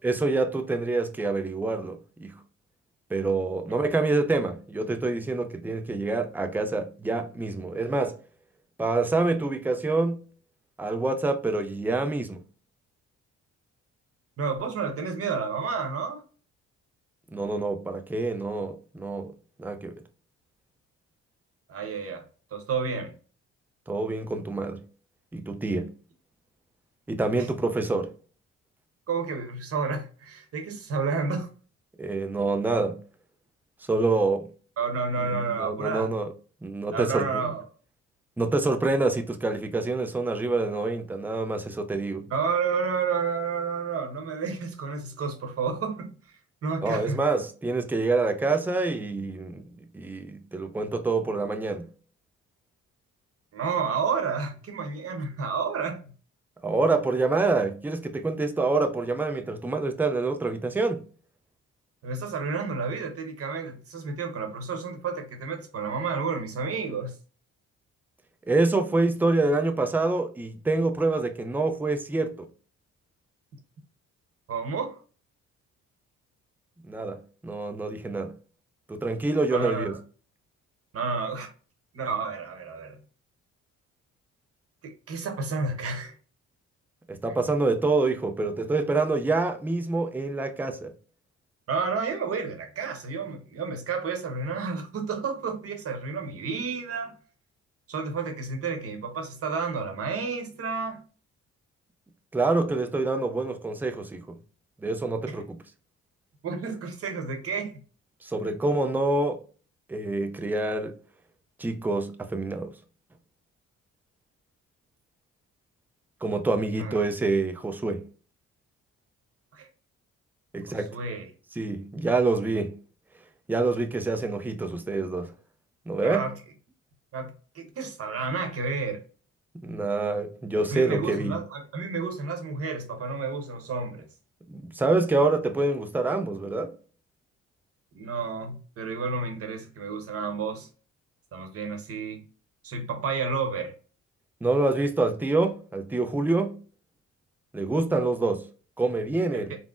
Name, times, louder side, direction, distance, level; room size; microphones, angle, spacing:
voice 1, 0.0-2.4 3.1-8.2 8.8-10.2 10.8-12.4 17.3-19.3 19.6-20.0 23.9-24.8 25.3-25.9 27.1-28.1 32.0-33.0 33.9-34.5 35.3-36.3 36.6-37.5 38.4-42.3 46.8-51.9 56.6-61.0 68.5-72.5 76.9-78.3 78.9-80.0 87.1-90.9 102.3-104.4 104.8-105.6 108.2-109.4 109.9-111.0 111.6-112.7 116.2-118.1 120.5-121.0 121.6-122.8 123.5-125.3 125.9-126.3 129.6-131.4 134.5-136.8 144.4-146.6 147.5-148.5 148.8-149.5, right 3 dB, 5° right, 0.4 m, -26 dB
voice 2, 14.4-16.2 21.7-22.2 22.5-23.1 27.4-27.5 29.1-31.5 34.8-36.1 36.9-37.6 42.3-47.2 53.5-56.0 62.0-67.1 74.5-75.0 79.5-80.0 80.9-81.5 81.9-83.0 84.8-86.2 91.7-97.2 97.9-101.0 105.3-105.4 106.4-107.8 116.7-117.0 119.5-119.7 120.9-121.3 126.0-126.3 127.1-129.0 130.7-134.1 137.9-140.7 141.3-142.2 142.6-143.7 149.3-149.4, right 5 dB, 50° right, 0.9 m, -31 dB
3.8 x 2.0 x 2.4 m
cardioid pair, 90°, 30 cm